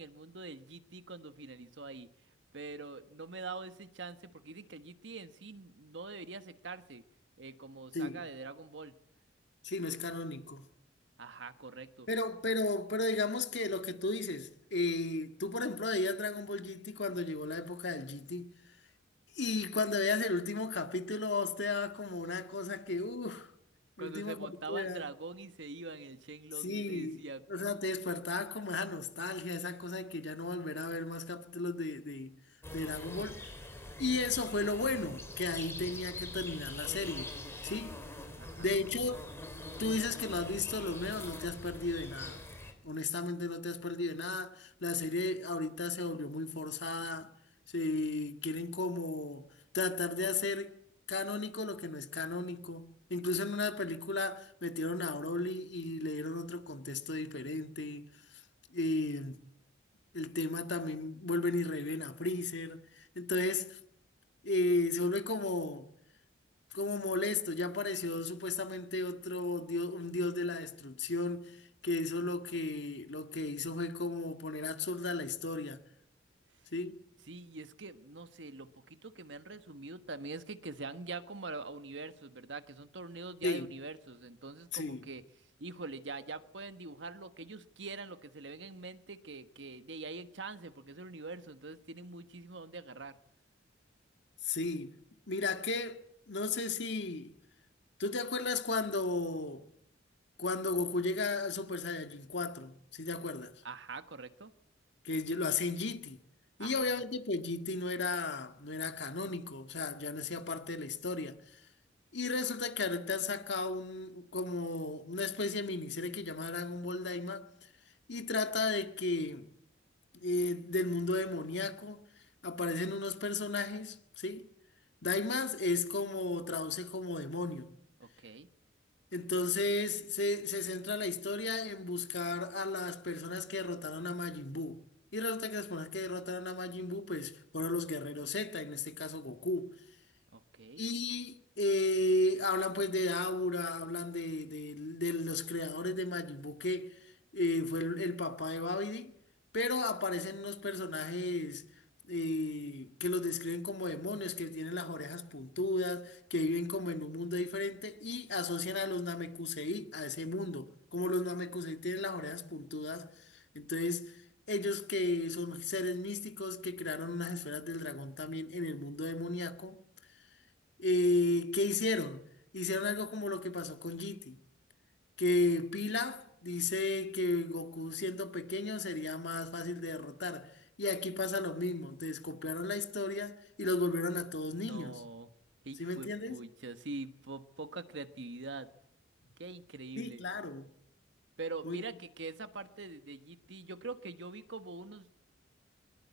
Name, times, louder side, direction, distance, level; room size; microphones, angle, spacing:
voice 1, 0.0-2.1 2.5-7.0 7.4-8.9 11.2-12.1 24.0-27.4 38.4-38.7 77.3-85.2 85.6-93.2 103.6-104.5 106.6-106.9 128.0-128.5 140.3-140.8 184.6-185.3 185.6-188.7 189.4-190.3 191.4-195.1, right 3 dB, 70° right, 1.4 m, -44 dB
voice 2, 9.6-10.6 12.1-18.5 19.4-23.5 24.0-25.1 26.6-27.2 27.5-32.3 32.7-33.4 34.0-37.3 37.6-38.0 38.6-39.3 39.8-42.4 42.8-47.3 47.7-49.5 49.7-50.8 51.1-58.0 58.7-59.4 60.1-63.8 64.4-65.9 66.7-71.6 71.8-75.8 76.7-76.9 83.4-83.7 84.7-85.0 94.4-94.9 95.3-97.3 98.0-99.6 100.4-103.5 105.0-106.2 106.6-111.4 112.1-117.5 118.1-119.5 120.1-122.1 122.4-124.5 125.0-127.7 129.1-134.8 135.1-139.7 140.8-146.9 147.3-149.1 149.5-151.6 152.1-163.1 163.5-164.2 164.5-169.8 170.8-172.2 172.5-174.4 175.2-185.0 185.8-186.4 190.0-190.7 191.6-191.8, left 2 dB, 65° left, 1.8 m, -34 dB
sound 1, 32.6-42.7, left 2 dB, 15° left, 3.8 m, -44 dB
23.0 x 21.5 x 8.4 m
head